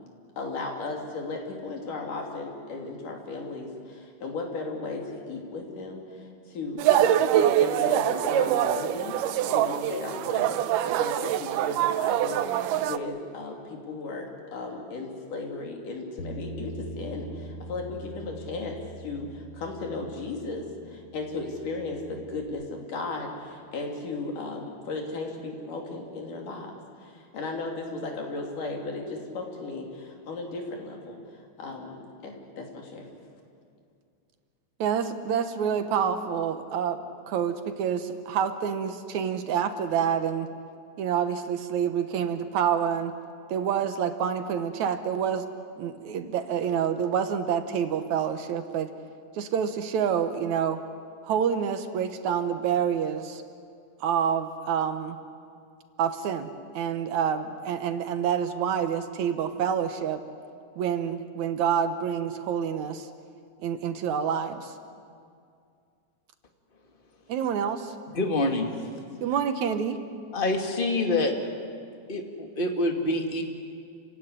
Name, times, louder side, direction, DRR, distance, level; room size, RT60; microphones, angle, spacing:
voice 1, 0.4-9.2 9.5-18.7 19.0-33.1, left 3 dB, 80° left, 1 dB, 4.6 m, -36 dB
sound 1, 6.8-13.0, right 11 dB, 85° right, 2.4 m, -24 dB
Bass guitar, 16.2-22.4, right 1 dB, 50° left, 1.8 m, -43 dB
voice 2, 34.8-37.0 37.3-40.5 41.0-43.1 43.5-45.5 45.8-48.9 49.3-50.8 51.2-53.4 54.0-55.2 56.0-60.2 60.8-63.1 63.6-64.7 67.3-68.0 69.2-70.0, right 8 dB, 70° right, 9 dB, 2.3 m, -27 dB
voice 3, 68.1-68.7 70.3-71.3 72.1-73.4, left 2 dB, 20° left, 4 dB, 1.7 m, -26 dB
30.0 x 16.0 x 10.0 m, 2.3 s
omnidirectional pair, 3.6 m